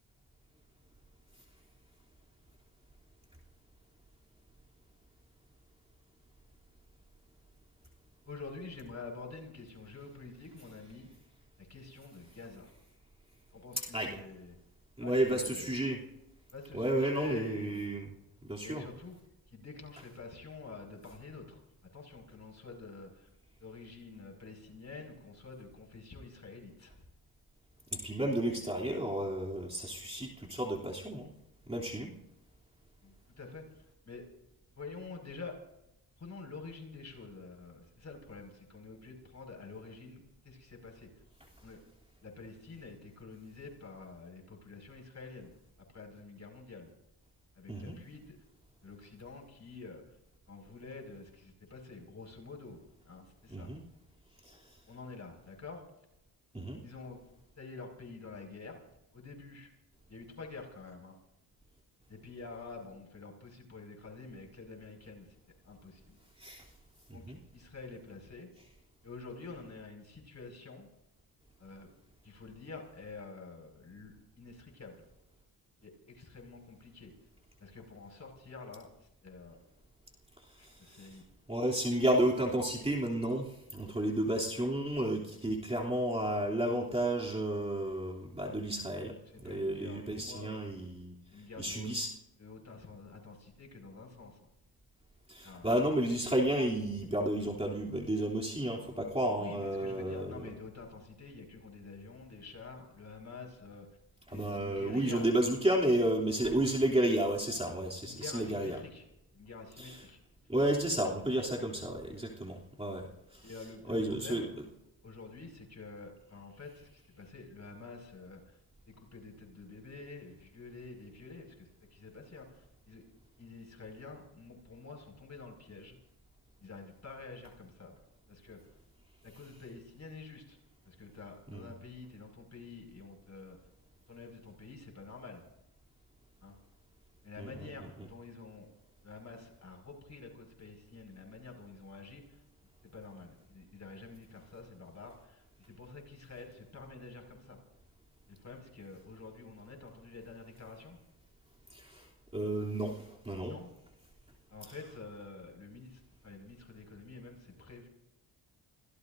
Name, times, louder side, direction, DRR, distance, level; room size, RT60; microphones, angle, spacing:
voice 1, 8.2-11.1 11.6-12.7 13.5-14.6 15.0-15.7 16.5-17.8 18.6-19.2 19.5-21.6 21.9-23.3 23.6-26.9 33.0-34.2 34.7-35.5 36.2-41.1 41.6-41.8 42.2-45.6 45.9-46.9 47.5-48.4 48.8-50.2 50.5-53.7 54.9-55.8 56.8-57.2 57.6-58.8 59.1-59.7 60.1-61.1 62.1-65.4 65.6-66.2 67.1-68.5 69.0-70.9 71.6-71.9 72.2-75.0 75.8-77.1 77.6-79.7 80.6-81.2 89.3-90.5 91.3-91.9 92.4-94.5 95.4-95.7 99.4-103.9 104.3-105.3 106.4-106.5 108.0-109.1 109.3-110.2 113.4-114.5 115.0-123.1 123.4-126.0 126.6-127.9 128.3-128.8 129.2-130.6 130.8-133.6 134.1-135.4 136.4-136.6 137.2-138.7 139.0-142.4 142.9-147.6 148.3-151.0 153.5-153.7 154.5-157.9, left 4 dB, 35° left, 1 dB, 5.8 m, -48 dB
voice 2, 15.0-16.0 16.7-18.1 18.4-18.8 27.9-31.3 31.7-32.1 47.7-48.0 53.5-53.8 54.4-54.7 56.5-56.8 66.4-66.7 67.1-67.4 80.5-81.1 81.5-89.1 89.4-91.1 91.6-92.1 95.3-100.3 104.3-108.8 109.8-109.9 110.5-113.4 113.9-114.4 131.5-131.7 137.4-137.5 151.7-153.6, right 1 dB, 15° right, -3 dB, 3.1 m, -32 dB
28.5 x 17.5 x 2.7 m, 0.86 s
supercardioid pair, 55°, 47 cm